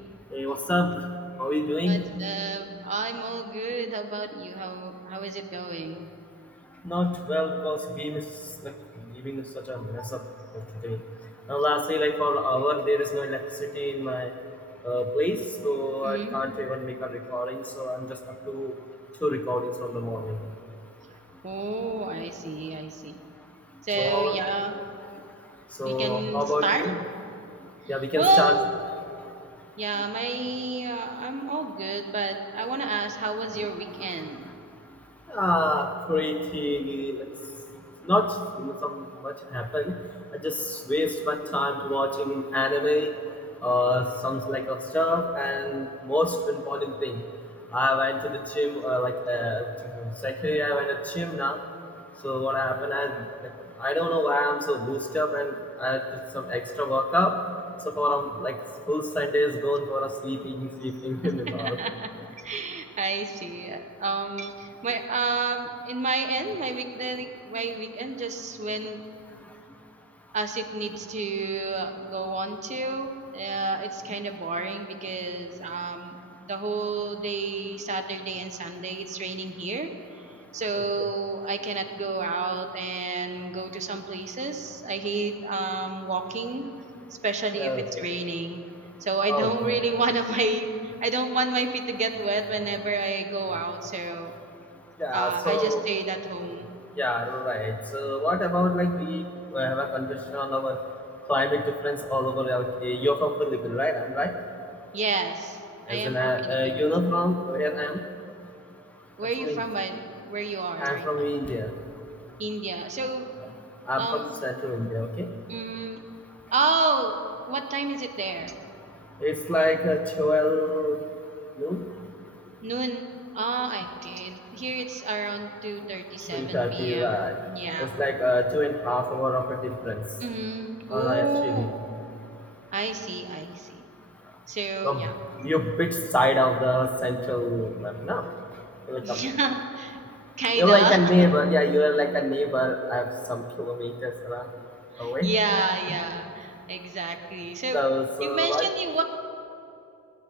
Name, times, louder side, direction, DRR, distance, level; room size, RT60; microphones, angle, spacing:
voice 1, 0.3-1.0 1.4-2.2 6.8-8.2 9.2-10.2 10.8-11.0 11.5-13.4 13.7-14.3 14.8-15.4 15.6-18.1 18.5-18.7 19.2-20.4 24.0-24.4 25.8-27.0 27.9-28.5 35.3-37.2 38.0-39.9 40.4-43.2 43.6-47.2 47.7-49.6 50.0-51.6 52.2-53.1 53.8-55.5 55.8-56.0 56.3-57.4 58.0-58.5 58.9-61.8 81.0-81.1 87.6-88.0 89.3-89.5 95.0-95.8 97.0-99.2 99.5-100.8 101.3-104.3 105.9-108.0 109.4-109.6 110.8-111.7 113.9-115.3 119.2-121.0 121.6-121.8 126.3-127.4 127.8-130.0 130.9-131.7 134.8-135.1 135.4-138.2 138.9-139.2 140.6-144.4 145.0-145.4 147.7-148.7, left 1 dB, 5° left, 5 dB, 0.7 m, -26 dB
voice 2, 1.8-6.1 16.0-16.4 21.4-23.2 23.9-24.8 25.8-26.9 27.9-28.7 29.8-34.5 61.2-61.3 61.6-62.1 62.4-69.0 70.3-79.9 80.5-86.6 87.2-87.7 88.0-88.6 89.0-94.3 95.1-96.7 104.9-105.6 105.9-106.8 109.2-111.3 112.4-113.3 114.0-114.3 115.5-116.0 116.5-117.2 117.5-118.5 122.6-127.2 127.5-127.9 130.2-131.7 132.7-133.7 134.5-135.1 139.0-140.0 140.4-141.0 144.9-147.8 148.2-149.0, right 3 dB, 35° right, 7 dB, 0.9 m, -29 dB
19.0 x 6.9 x 9.7 m, 2.7 s
head